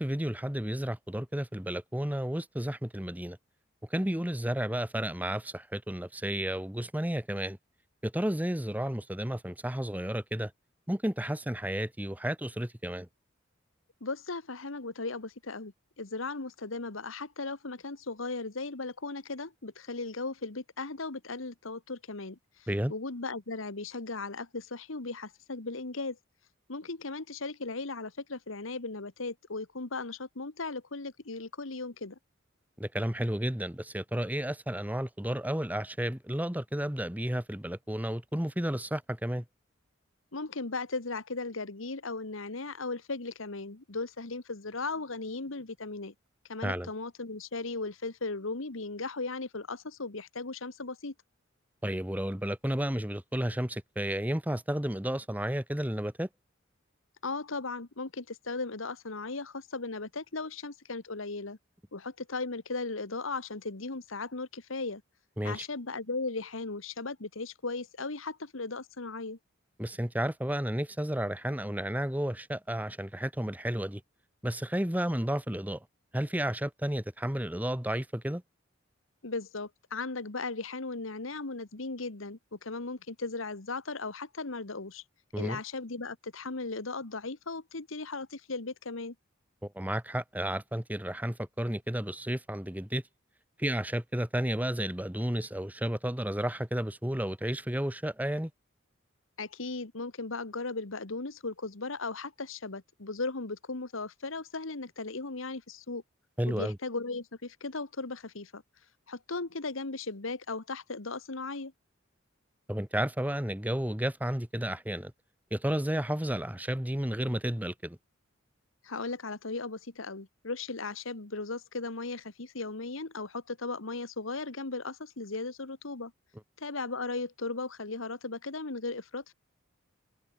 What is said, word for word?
فيديو لحد بيزرع خضار كده في البلكونة وسط زحمة المدينة، وكان بيقول الزرع بقى فرق معاه في صحته النفسية والجسمانية كمان. يا ترى ازاي الزراعة المستدامة في مساحة صغيرة كده ممكن تحسن حياتي وحياة أسرتي كمان؟ بُص هافهّمك بطريقة بسيطة أوي، الزراعة المستدامة بقى حتى لو في مكان صغير زي البلكونة كده بتخلّي الجو في البيت أهدى وبتقلل التوتر كمان، بجد؟ وجود بقى زرع بيشجع على أكل صحي وبيحسسك بالإنجاز، ممكن كمان تشارك العيلة على فكرة في العناية بالنباتات ويكون بقى نشاط ممتع لكل ك لكل يوم كده. ده كلام حلو جدا، بس يا ترى ايه أسهل أنواع الخضار أو الأعشاب اللي أقدر كده أبدأ بيها في البلكونة وتكون مفيدة للصحة كمان؟ ممكن بقى تزرع كده الجرجير أو النعناع أو الفجل كمان، دول سهلين في الزراعة وغنيين بالفيتامينات، كمان فعلا. الطماطم الشاري والفلفل الرومي بينجحوا يعني في القصص وبيحتاجوا شمس بسيطة. طيب ولو البلكونة بقى مش بتدخلها شمس كفاية، ينفع أستخدم إضاءة صناعية كده للنباتات؟ آه طبعًا، ممكن تستخدم إضاءة صناعية خاصة بالنباتات لو الشمس كانت قليلة، وحط تايمر كده للإضاءة عشان تديهم ساعات نور كفاية، ماشي. أعشاب بقى زي الريحان والشبت بتعيش كويس أوي حتى في الإضاءة الصناعية. بس أنتِ عارفة بقى أنا نِفْسي أزرع ريحان أو نعناع جوّه الشقة عشان ريحتهم الحلوة دي، بس خايف بقى من ضعف الإضاءة. هل في أعشاب تانية تتحمل الإضاءة الضعيفة كده؟ بالضبط، عندك بقى الريحان والنعناع مناسبين جدًا، وكمان ممكن تزرع الزعتر أو حتى المردقوش، اهم. الأعشاب دي بقى بتتحمل الإضاءة الضعيفة وبتدي ريحة لطيف للبيت كمان. هو معاك حق، عارفة أنتِ الريحان فكّرني كده بالصيف عند جدتي. في أعشاب كده تانية بقى زي البقدونس أو الشبت أقدر أزرعها كده بسهولة وتعيش في جو الشقة يعني؟ أكيد ممكن بقى تجرب البقدونس والكزبرة أو حتى الشبت، بذورهم بتكون متوفرة وسهل إنك تلاقيهم يعني في السوق، حلو أوي. وبيحتاجوا ري خفيف كده وتربة خفيفة، حطهم كده جنب شباك أو تحت إضاءة صناعية. طَب أنتِ عارفة بقى إن الجو جاف عندي كده أحيانًا، يا ترى إزاي أحافظ على الأعشاب دي من غير ما تدبل كده؟ هقولك على طريقة بسيطة أوي، رش الأعشاب برذاذ كده مية خفيف يوميا أو حط طبق مية صغير جنب القصص لزيادة الرطوبة، تابع بقى ري التربة وخليها رطبة كده من غير إفراط.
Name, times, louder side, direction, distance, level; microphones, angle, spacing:
voice 1, 0.0-3.4 3.9-7.6 8.0-10.5 10.9-13.1 22.7-22.9 32.8-39.4 46.6-46.9 51.8-56.3 65.4-65.7 69.8-74.0 74.4-75.8 76.1-78.4 85.3-85.6 89.6-93.0 93.6-98.5 106.4-106.8 112.7-115.1 115.5-118.0, equal, 10° right, 1.4 m, -32 dB
voice 2, 14.0-26.2 26.7-32.2 40.3-46.1 46.5-51.1 57.2-61.6 61.9-65.0 65.4-69.4 79.2-85.0 85.4-89.1 99.4-106.0 106.5-108.6 109.1-111.7 118.8-126.1 126.6-129.3, left 3 dB, 75° left, 1.6 m, -37 dB
head